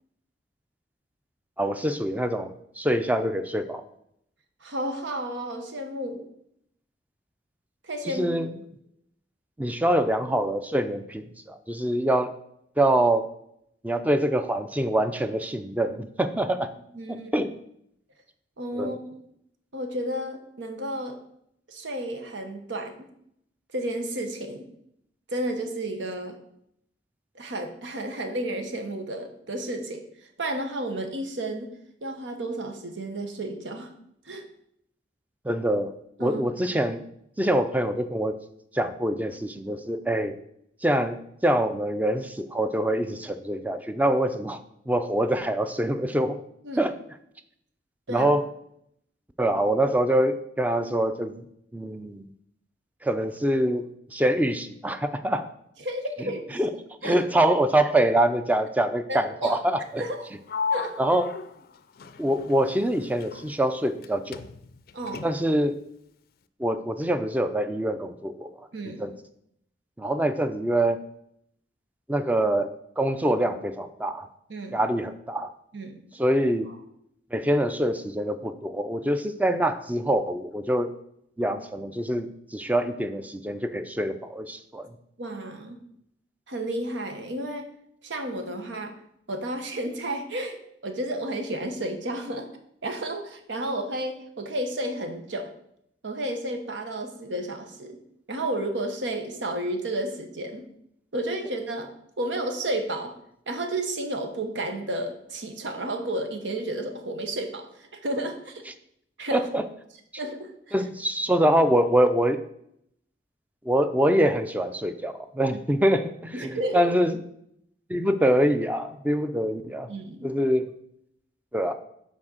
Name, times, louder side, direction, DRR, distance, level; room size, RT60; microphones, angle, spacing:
voice 1, 1.6-3.8 8.1-8.5 9.6-12.3 12.8-13.3 13.8-16.7 17.1-17.5 18.7-19.0 35.4-37.0 37.4-38.4 38.7-40.3 40.8-44.6 44.9-46.4 46.8-47.0 48.1-48.5 49.4-51.4 51.7-52.3 53.0-55.5 56.2-56.7 57.0-60.0 61.0-61.3 62.2-64.4 65.2-65.8 66.6-68.5 69.0-69.1 70.0-71.0 72.1-74.3 74.7-75.5 76.1-76.7 77.3-80.9 81.4-84.9 109.3-109.6 110.7-112.4 113.6-117.2 117.9-119.9 120.2-120.7 121.5-121.7, right 1 dB, 10° right, 10 dB, 0.4 m, -25 dB
voice 2, 4.6-6.2 7.8-8.3 16.9-17.3 18.6-19.0 19.7-21.2 21.7-23.1 23.7-24.7 25.3-26.4 27.3-30.0 30.4-31.7 32.0-33.9 34.2-34.4 36.2-36.4 46.6-46.8 48.1-48.3 55.8-56.4 57.0-57.2 59.1-59.6 60.0-60.2 60.7-61.0 64.9-65.2 68.7-69.1 74.5-74.8 75.7-76.0 85.2-85.8 86.5-87.7 88.0-89.0 89.3-92.5 92.8-95.5 96.0-98.0 98.3-100.7 101.1-101.9 102.2-103.1 103.5-108.6 109.2-109.4 110.2-110.7 116.3-116.9 119.9-120.3, right 1 dB, 90° right, 5 dB, 1.1 m, -32 dB
Sliding door, 60.5-64.1 64.3-65.6, left 6 dB, 55° left, 0.4 m, -36 dB
6.1 x 4.2 x 6.4 m, 0.74 s
head